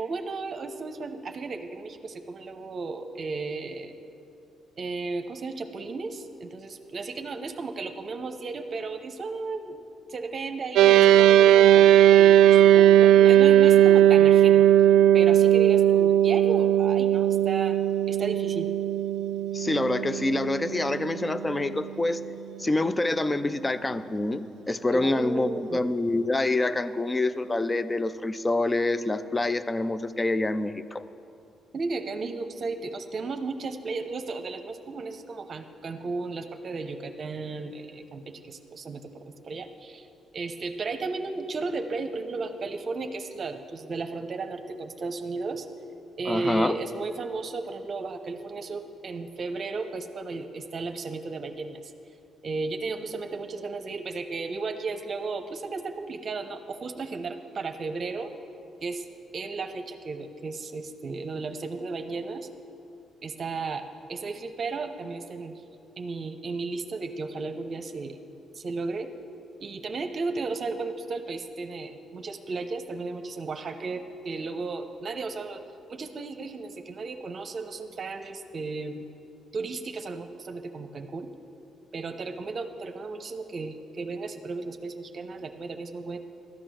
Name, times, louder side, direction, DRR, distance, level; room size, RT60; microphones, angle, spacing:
voice 1, 0.0-3.9 4.8-9.8 10.1-14.7 15.1-17.8 18.1-18.7 24.9-25.8 31.7-40.1 40.3-45.7 46.2-51.8 52.4-58.3 58.8-59.0 59.3-62.5 63.2-65.6 66.0-68.2 68.5-69.1 69.6-75.6 75.9-79.1 79.5-81.3 81.9-86.2, right 3 dB, 45° right, 7 dB, 0.8 m, -34 dB
sound 1, 10.8-22.3, right 11 dB, 85° right, 0.3 m, -18 dB
voice 2, 19.5-22.2 22.6-31.0 46.3-46.8, left 2 dB, 20° left, 13 dB, 0.5 m, -26 dB
13.0 x 8.9 x 6.3 m, 2.7 s
cardioid pair, 90°, 0 cm